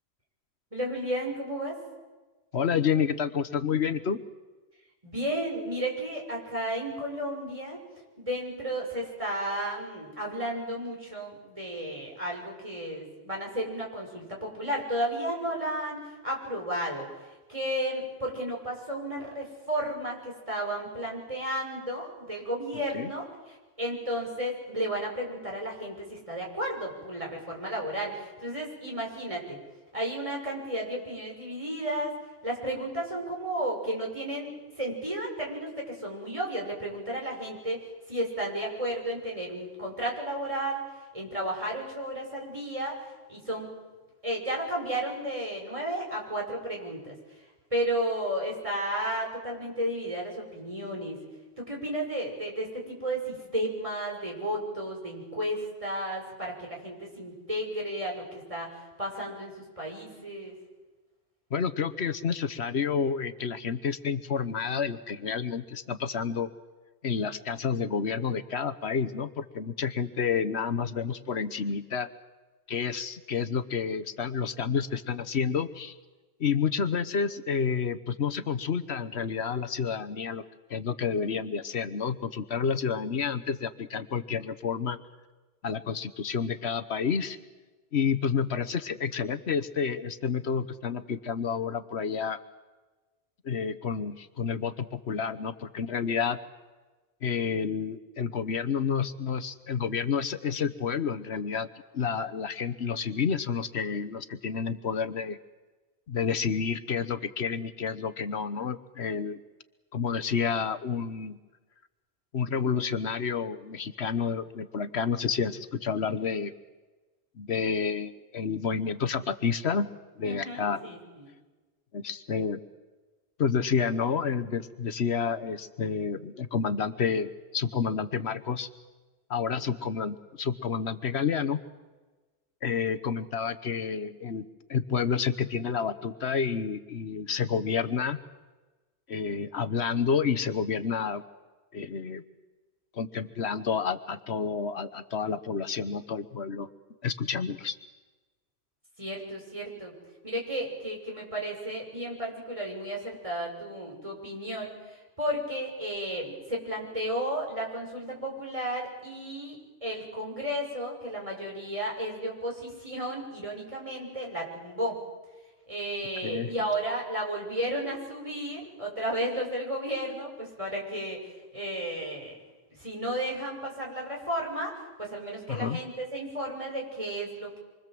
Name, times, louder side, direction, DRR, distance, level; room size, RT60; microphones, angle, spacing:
voice 1, 0.7-1.8 5.0-7.8 8.2-17.1 17.5-29.6 29.9-32.1 32.4-34.5 34.8-40.9 41.1-43.7 44.2-47.1 47.7-51.2 51.6-60.5 102.2-102.3 120.2-121.3 149.0-149.9 150.2-165.0 165.7-172.4 172.8-177.6, right 1 dB, 30° right, -1 dB, 6.5 m, -33 dB
voice 2, 2.5-4.2 22.9-23.1 61.5-66.5 67.0-72.1 72.7-75.9 76.4-80.4 80.7-85.0 85.6-87.4 87.9-92.4 93.4-96.4 97.2-101.7 101.9-105.4 106.1-109.4 109.9-111.4 112.3-116.5 117.4-119.9 120.2-120.8 121.9-122.6 123.4-128.7 129.3-131.6 132.6-138.2 139.1-141.2 141.7-142.2 142.9-146.7 147.0-147.7 166.2-166.5 175.5-175.8, left 6 dB, 80° left, 11 dB, 1.3 m, -29 dB
26.5 x 24.5 x 7.7 m, 1.2 s
omnidirectional pair, 1.1 m